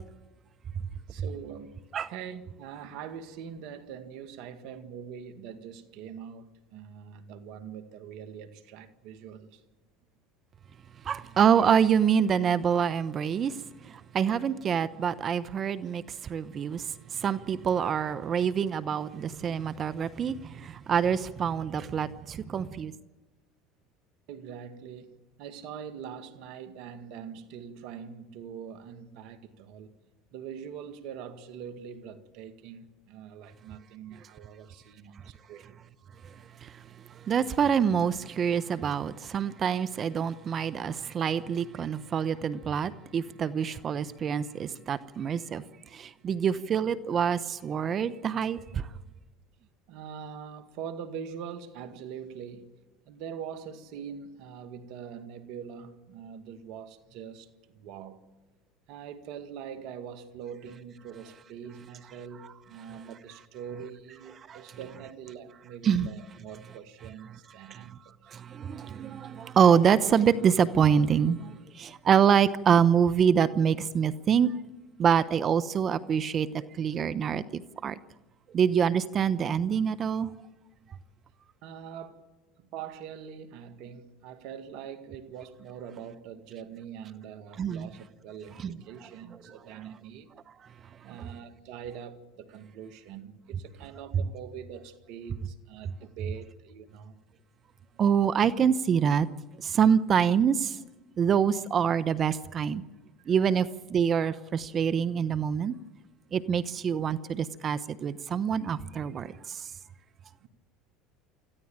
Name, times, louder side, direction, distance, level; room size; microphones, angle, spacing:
voice 1, 1.1-1.8 2.1-9.6 24.3-25.1 25.4-29.9 30.3-35.8 49.9-52.7 53.1-58.2 58.9-68.3 81.6-82.2 82.6-90.3 91.0-97.2 110.4-110.5, right 8 dB, 65° right, 2.0 m, -43 dB
voice 2, 11.0-16.9 17.1-22.9 36.6-36.8 37.2-45.6 45.9-48.9 64.5-64.6 65.8-66.1 67.6-68.0 68.3-74.5 75.0-78.0 78.5-80.3 87.6-87.9 88.6-88.8 91.2-91.3 98.0-99.3 99.6-100.8 101.2-102.8 103.3-105.8 106.3-109.7, right 7 dB, 40° right, 0.9 m, -26 dB
25.5 x 15.0 x 8.9 m
hypercardioid pair, 90°, 0 cm